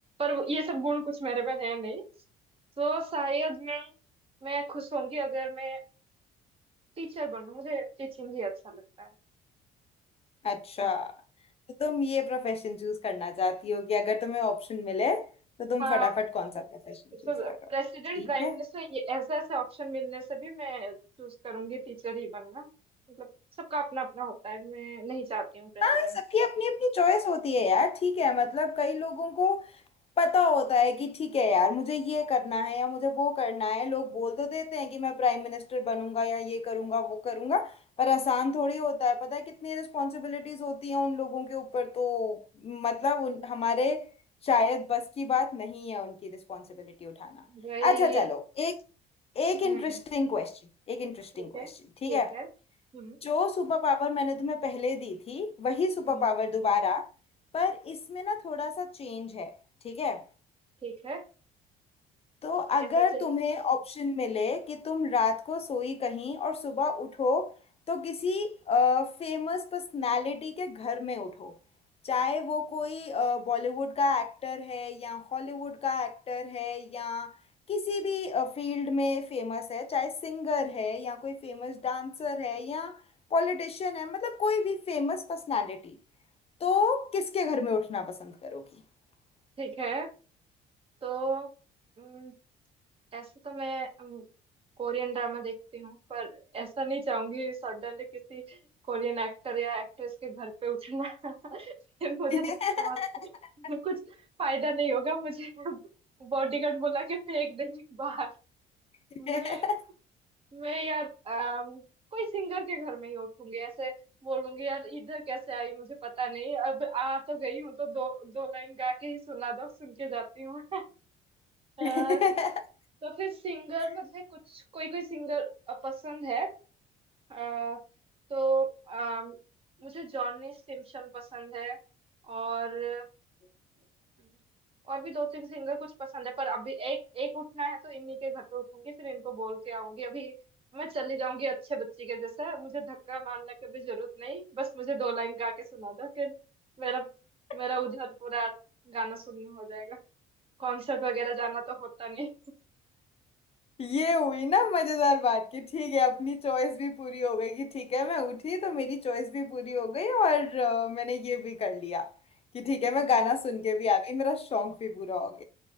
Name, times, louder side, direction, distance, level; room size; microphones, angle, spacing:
voice 1, 0.2-2.0 2.8-3.9 4.4-5.8 7.0-9.1 10.8-10.9 15.8-16.1 17.3-22.7 23.2-23.3 23.6-25.7 47.5-48.3 49.6-49.8 51.3-51.7 52.1-52.5 52.9-53.2 56.0-56.3 60.8-61.2 63.0-63.3 89.6-90.1 91.0-91.5 92.0-92.3 93.1-94.2 94.8-98.6 98.9-101.7 102.0-102.4 102.8-103.0 103.6-105.8 106.2-108.3 109.2-109.7 110.5-111.8 112.1-113.9 114.2-120.8 121.8-122.2 123.0-126.5 127.3-127.8 128.3-129.4 129.8-131.8 132.3-133.1 134.9-140.3 140.7-146.3 146.8-147.1 147.5-148.5 148.9-150.0 150.6-152.3, right 4 dB, 35° right, 0.9 m, -34 dB
voice 2, 10.4-11.1 11.8-15.3 15.6-17.0 18.2-18.5 25.8-29.7 30.2-44.1 44.4-47.4 47.8-48.8 49.4-50.5 50.9-52.3 53.2-57.1 57.5-59.5 59.8-60.2 62.4-67.5 67.9-71.5 72.0-77.3 77.7-83.0 83.3-86.0 86.6-88.6 102.3-103.1 109.2-109.8 121.8-122.5 153.8-162.1 162.5-165.4, left 5 dB, 35° left, 0.5 m, -29 dB
3.2 x 2.8 x 3.4 m
cardioid pair, 110°, 17 cm